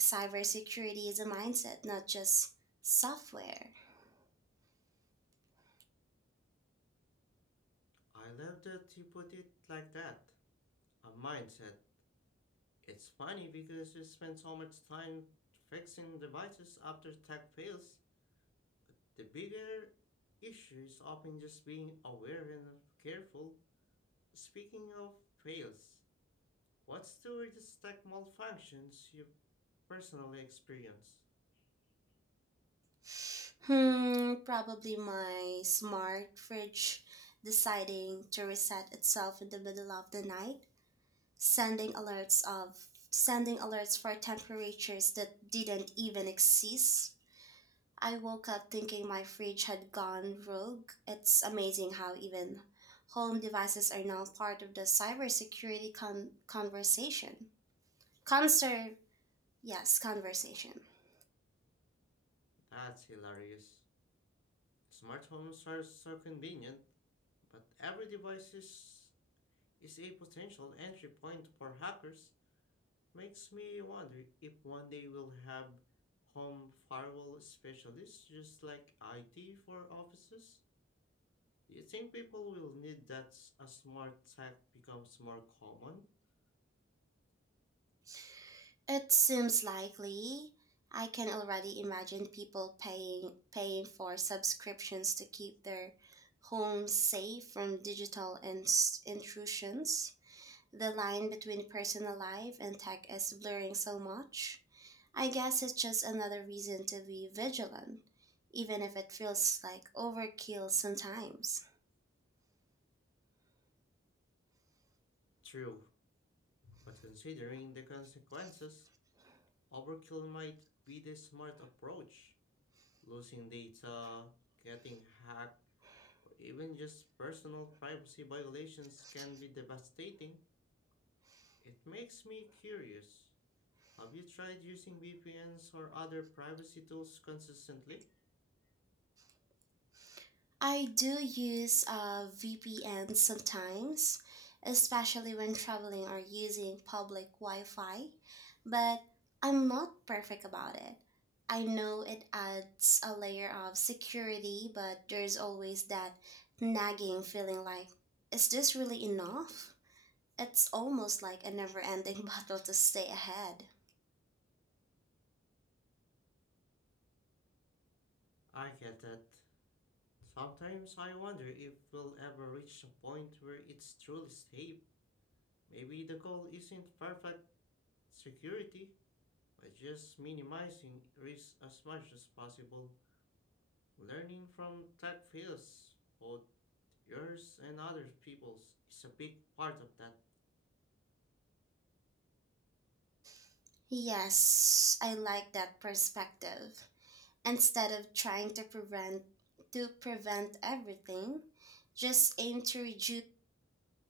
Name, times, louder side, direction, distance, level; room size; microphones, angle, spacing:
voice 1, 0.0-2.5 2.8-4.0 33.0-40.5 41.4-42.9 43.1-47.6 48.0-57.3 58.3-58.9 59.6-61.0 88.1-90.5 90.9-108.0 108.5-111.7 119.2-119.4 125.9-126.1 129.0-129.3 131.3-131.5 139.9-140.3 140.6-149.0 149.4-150.9 151.5-157.9 158.3-160.1 160.4-163.7 193.2-193.5 193.9-199.2 199.7-203.2, right 4 dB, 15° right, 0.4 m, -36 dB
voice 2, 8.1-10.2 11.0-11.8 12.8-15.3 15.7-18.0 19.2-19.9 20.4-23.5 24.3-26.0 26.9-29.3 29.9-31.2 62.7-63.8 64.9-66.8 67.5-69.1 69.8-72.3 73.1-75.8 76.3-80.6 81.7-84.5 84.8-86.0 115.4-115.9 116.6-118.9 119.7-120.6 120.9-122.3 123.0-124.3 124.6-125.5 126.4-130.4 131.6-133.3 134.0-138.0 168.5-169.4 170.2-174.8 175.7-177.4 178.1-178.9 179.6-182.9 184.0-185.9 186.2-186.4 187.1-190.1, left 3 dB, 70° left, 0.8 m, -49 dB
5.5 x 4.3 x 2.2 m
head